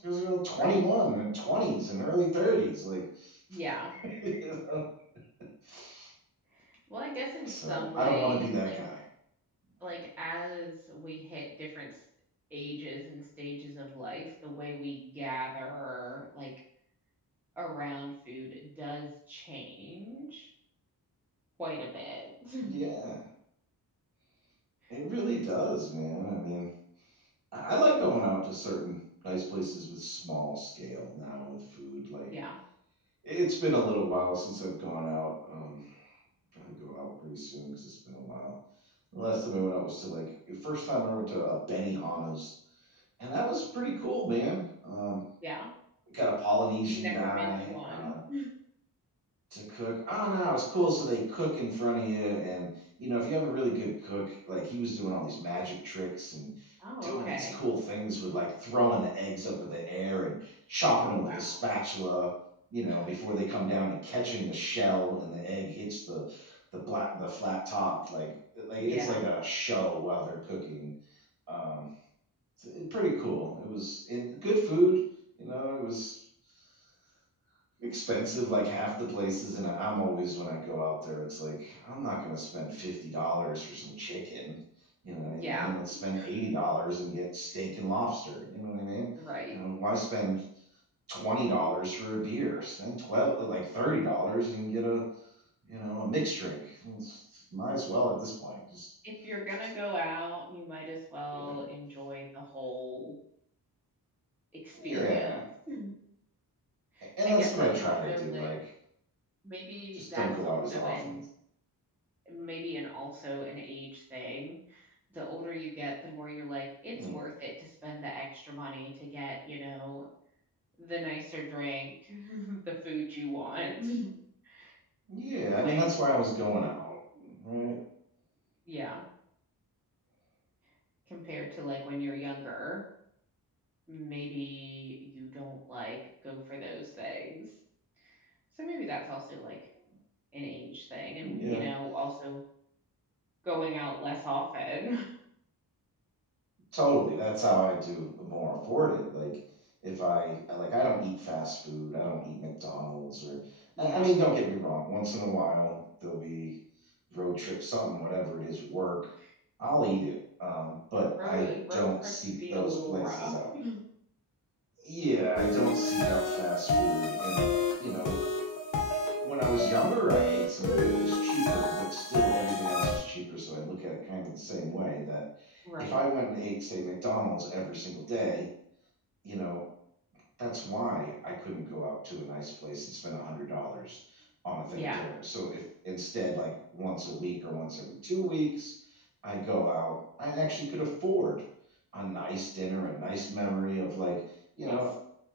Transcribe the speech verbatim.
'Cause, you know, twenty-one and twenties and early thirties, like, Yeah. you know? Well, I guess in So, some I don't wanna be ways, that like guy. like, as we hit different s ages and stages of life, the way we gather, like, around food does change quite a bit. Yeah. It really does, man, I mean, I I like going out to certain nice places with small scale now with food, like, Yeah. i it's been a little while since I've gone out, um, probably go out pretty soon 'cause it's been a while. The last time I went out was to, like the first time I went to a Benihana's, and that was pretty cool, man, um, Yeah. got a Polynesian Never been to guy, one. uh to cook oh, no, it was cool, so they cook in front of you, and, you know, if you have a really good cook, like, he was doing all these magic tricks and Oh, doing these okay. cool things with, like, throwing the eggs up in the air and chopping Oh, 'em with a wow. spatula, you know, before they come down and catching the shell and the egg hits the the black the flat top, like uh, like, it's Yeah. like a show while they're cooking, um, it's, eh, pretty cool, it was and good food, you know, it was expensive like half the places, and I I'm always when I go out there, it's like, I'm not gonna spend fifty dollars for some chicken, you know what I Yeah. mean? Let's spend eighty dollars and get steak and lobster, you know what I mean? You Right. know, why spend twenty dollars for a beer? Spend twelve uh, like, thirty dollars and get a, you know, a mixed drink, it's might as well at this point, just If you're gonna go out, you might as Yeah. well enjoy the whole Yeah. experience. A and I that's guess what I I try to also, do, like like maybe just don't that's go out as also often. an maybe an also an age thing. The older you get, the more you're like, "It's Mm. worth it to spend the extra money to get," you know, "the nicer drink, the food you want." Yeah, I mean, Like that's why I was going out, right? Yeah. Compared to, like, when you're younger maybe you don't, like, go for those things. So, maybe that's also, like, an age thing and, Mm, you yeah. know, also going out less often. Totally, that's how I do more afford it, like, if I like, I don't eat fast food, I don't eat McDonald's or I I Yeah. mean, don't get me wrong, once in a while, there'll be road trip, something, whatever it is, work, I'll eat it, um, but I Road road don't trips can seek be a those little places rough. out. Yeah, I don't seek out fast food, and, you know, when I was younger, I ate some of it, it was cheaper, but still everything else is cheaper, so I look at it kind of the same way that if Right. I went and ate, say, McDonald's every single day, you know, that's why I couldn't go out to a nice place and spend a hundred dollars on a thing of Yeah. dinner, so if instead, like, once a week or once every two weeks, I go out, I actually could afford a nice dinner, a nice memory of, like, you know Yes.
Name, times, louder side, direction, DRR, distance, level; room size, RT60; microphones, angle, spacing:
voice 1, 0.0-3.4 4.0-4.8 5.6-6.1 7.5-9.0 22.6-23.2 24.9-26.7 27.5-32.3 33.2-36.1 36.5-38.5 39.1-42.5 43.2-45.2 46.1-48.2 49.5-56.7 57.0-62.3 62.7-70.9 71.5-71.9 72.6-75.0 75.4-76.2 77.8-84.6 85.0-89.1 89.5-90.4 91.1-95.1 95.6-98.9 101.3-101.5 104.7-105.4 107.2-108.6 109.9-111.2 116.9-117.1 125.1-127.8 141.2-141.6 146.7-149.4 149.8-156.6 157.1-159.1 159.6-160.1 160.4-163.5 164.8-168.2 168.9-175.6 175.9-178.5 179.2-179.6 180.4-191.4 191.9-194.2 194.6-194.9, right 1 dB, 85° right, -6 dB, 1.4 m, -32 dB
voice 2, 3.5-3.9 6.5-8.7 9.8-12.0 12.5-16.5 17.6-20.5 21.6-22.8 24.8-24.9 32.3-32.6 45.4-45.7 46.9-48.5 56.8-57.6 61.0-61.5 62.8-63.0 68.8-69.2 74.3-74.5 85.2-86.3 89.2-89.6 97.6-97.8 99.0-103.2 104.6-105.9 106.9-108.5 109.4-111.2 112.3-120.0 120.8-124.1 124.4-124.8 125.6-126.1 128.7-129.0 131.1-132.8 133.9-136.0 136.2-137.5 138.0-138.2 138.5-139.6 140.3-142.4 143.4-145.1 153.8-154.1 161.2-163.8 175.6-176.0 184.7-185.1 194.6-194.8, right 1 dB, 5° right, -6 dB, 0.6 m, -39 dB
sound 1, 165.4-173.0, left 1 dB, 55° left, 0.5 m, -29 dB
3.1 x 2.2 x 2.2 m, 0.69 s
wide cardioid pair, 165°, 39 cm